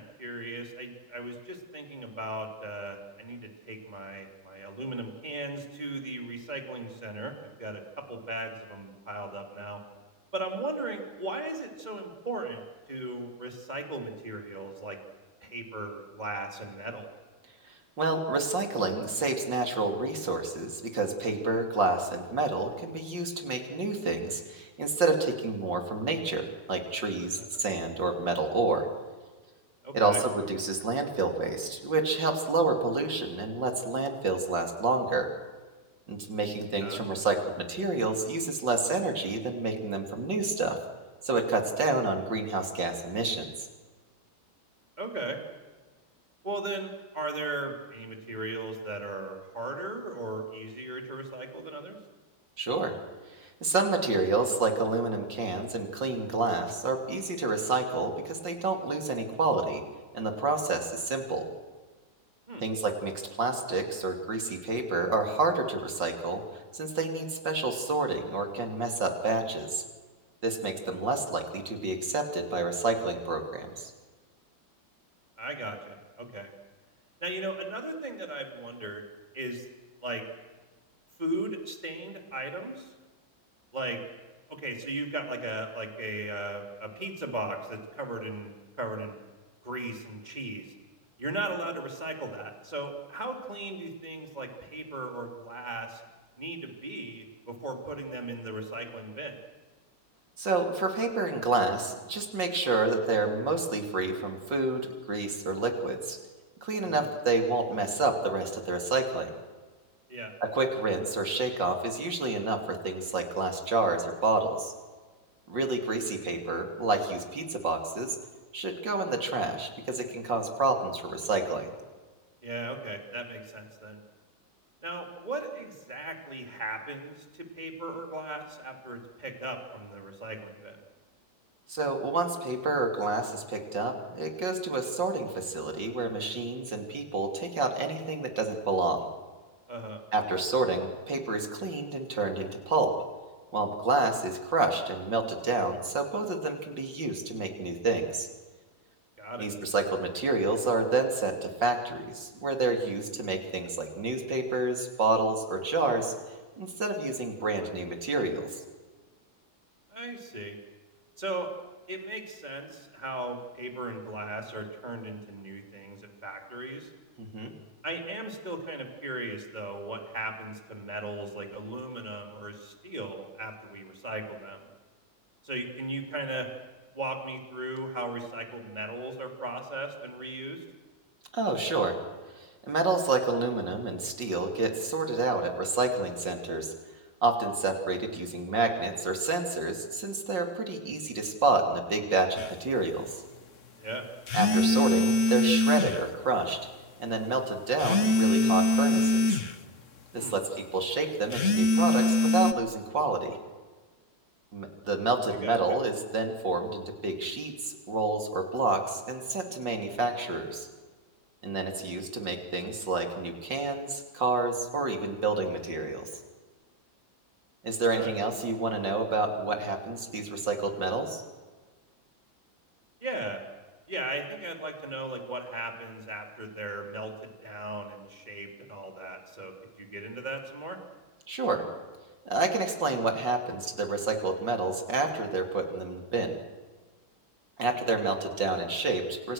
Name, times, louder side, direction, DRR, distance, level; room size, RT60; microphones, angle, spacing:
voice 1, 0.0-7.8 8.1-9.8 10.3-15.0 15.4-17.1 27.4-27.6 29.8-30.2 36.8-37.0 45.0-45.4 46.4-52.0 62.5-62.6 75.4-76.5 77.2-79.1 79.3-79.7 80.0-80.2 81.2-82.9 83.7-84.0 84.6-89.1 89.6-90.7 91.2-96.0 96.4-99.4 106.8-107.1 110.1-110.3 122.4-124.0 124.8-130.8 139.7-140.0 149.2-149.5 159.9-160.6 161.2-161.5 161.9-166.9 167.8-174.7 175.4-176.5 176.9-180.6 193.8-194.0 200.2-200.3 205.4-205.6 217.8-218.1 223.0-223.4 223.9-230.8, right 2 dB, 20° right, 4 dB, 3.6 m, -37 dB
voice 2, 18.0-28.9 29.9-35.3 36.1-40.8 41.2-43.5 52.6-53.0 53.3-59.8 60.1-61.5 62.6-66.4 66.7-69.8 70.4-73.9 100.4-104.8 105.1-106.2 106.6-109.3 110.4-114.7 115.5-118.2 118.5-121.7 131.7-139.0 140.1-143.0 143.5-148.3 149.4-156.1 156.6-158.6 167.2-167.5 181.3-182.0 182.4-186.7 187.2-193.2 194.3-196.6 197.0-199.3 200.1-203.4 204.5-210.7 211.4-216.1 217.6-221.2 231.3-231.6 232.3-236.4 237.6-239.3, right 3 dB, 65° right, 5 dB, 3.9 m, -29 dB
sound 1, 192.4-192.5 194.3-196.0 197.8-199.5 201.3-202.5, left 2 dB, 45° left, 1.4 m, -24 dB
28.0 x 26.5 x 6.5 m, 1.3 s
omnidirectional pair, 2.2 m